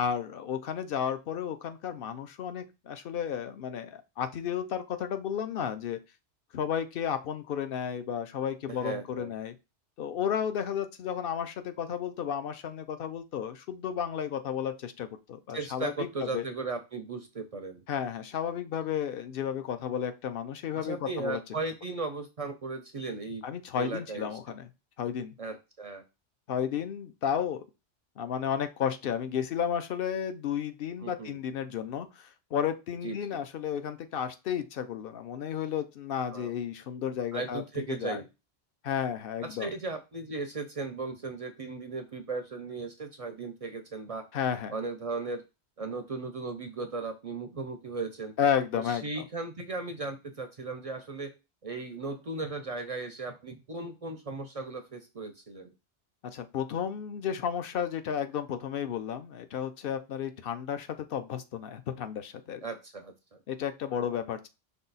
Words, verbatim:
আর ওখানে যাওয়ার পরে ওখানকার মানুষও অনেক আসলে মানে আতিথেয়তার কথাটা বললাম না? যে সবাইকে আপন করে নেয় বা সবাইকে বরণ হ্যাঁ, করে হ্যাঁ। নেয়। তো ওরাও দেখা যাচ্ছে যখন আমার সাথে কথা বলত বা আমার সামনে কথা বলত, শুদ্ধ বাংলায় কথা বলার চেষ্টা করত। বা চেষ্টা করত স্বাভাবিকভাবে যাতে করে আপনি বুঝতে পারেন। হ্যাঁ, হ্যাঁ, স্বাভাবিকভাবে যেভাবে কথা বলে একটা মানুষ আচ্ছা এভাবেই আপনি কথা আ বলার চেষ্টা করত। কয়দিন অবস্থান করেছিলেন এই আমি ছয় দিন এলাকায় ছিলাম এসে? ওখানে। ছয় দিন। আচ্ছা। ছয় দিন তাও আ মানে অনেক কষ্টে। আমি গেছিলাম আসলে দুই দিন হুম, বা হুম। তিন দিনের জন্য। পরের তিন জি, দিন জি। আসলে ওইখান থেকে আসতেই ইচ্ছা করল না। মনেই হইল না আ যে এই সুন্দর জায়গাটা আরেকটু আর থেকে থেকে যাই। যাই। হ্যাঁ, হ্যাঁ, আচ্ছা একদম। এই যে আপনি যে এসেছেন বলছেন যে তিন দিনের প্রিপারেশন নিয়ে এসে ছয় দিন থেকেছেন বা হ্যাঁ, হ্যাঁ। অনেক ধরনের আ নতুন, নতুন অভিজ্ঞতার আপনি মুখোমুখি হয়েছেন। তো একদম, একদম। সেইখান থেকে আমি জানতে চাচ্ছিলাম যে আসলে এই নতুন একটা জায়গায় এসে আপনি কোন, কোন সমস্যাগুলো ফেস করেছিলেন? আচ্ছা, প্রথম যে সমস্যা যেটা একদম প্রথম এই বললাম, এটা হচ্ছে আপনার এই ঠান্ডার সাথে তো অভ্যস্ত না, এত ঠান্ডার সাথে আরকি। আচ্ছা, আচ্ছা। এটা একটা বড় ব্যাপার।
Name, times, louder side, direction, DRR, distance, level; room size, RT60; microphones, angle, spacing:
voice 1, 0.0-6.0 6.5-9.5 10.0-16.1 16.3-16.4 17.9-21.4 23.4-24.7 25.0-25.3 26.5-27.6 28.2-38.2 38.8-39.7 44.3-44.7 48.4-49.3 56.2-62.6 63.5-64.5, left 8 dB, 60° left, 10 dB, 0.7 m, -33 dB
voice 2, 8.7-9.3 15.5-17.8 20.7-23.4 23.7-24.3 25.4-26.0 31.0-31.4 33.0-33.4 36.3-36.5 37.3-38.2 39.4-44.3 44.7-45.4 45.8-48.3 48.7-55.7 62.6-63.4, right 3 dB, 50° right, 7 dB, 0.4 m, -37 dB
5.5 x 2.3 x 3.9 m, 0.27 s
omnidirectional pair, 1.2 m